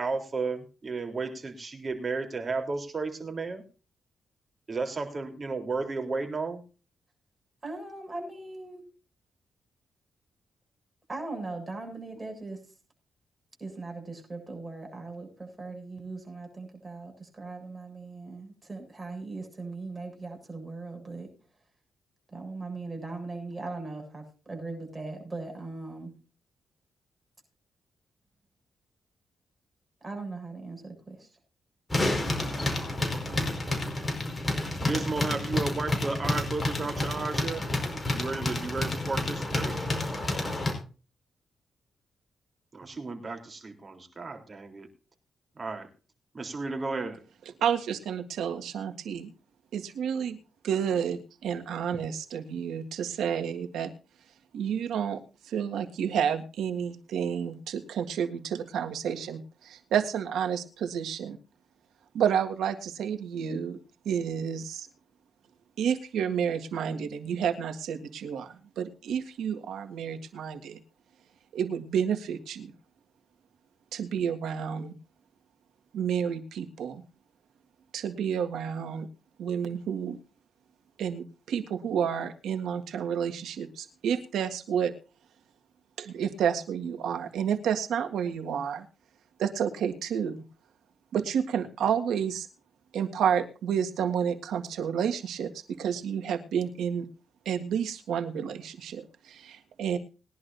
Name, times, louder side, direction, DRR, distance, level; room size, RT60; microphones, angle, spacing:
voice 1, 0.0-3.6 4.7-6.6 33.1-33.4 34.8-37.6 38.1-39.8 42.7-44.9 45.6-45.9 46.3-47.2, right 3 dB, 35° right, 5 dB, 3.7 m, -33 dB
voice 2, 7.6-8.9 11.1-12.7 13.6-21.3 22.3-26.1 30.0-31.3, right 3 dB, 20° right, 2 dB, 7.5 m, -39 dB
sound 1, 31.9-40.7, left 2 dB, 20° left, 5.0 m, -30 dB
voice 3, 47.6-49.3 49.7-50.4 50.6-53.9 54.5-61.4 62.1-63.8 64.1-64.9 65.8-70.8 71.5-72.7 73.9-74.9 75.9-77.0 77.9-79.1 79.4-80.2 81.0-84.9 86.0-88.9 89.4-90.4 91.1-92.5 92.9-97.1 97.5-100.0, right 8 dB, 90° right, 6 dB, 1.8 m, -30 dB
21.0 x 11.0 x 2.7 m, 0.35 s
cardioid pair, 95°, 0 cm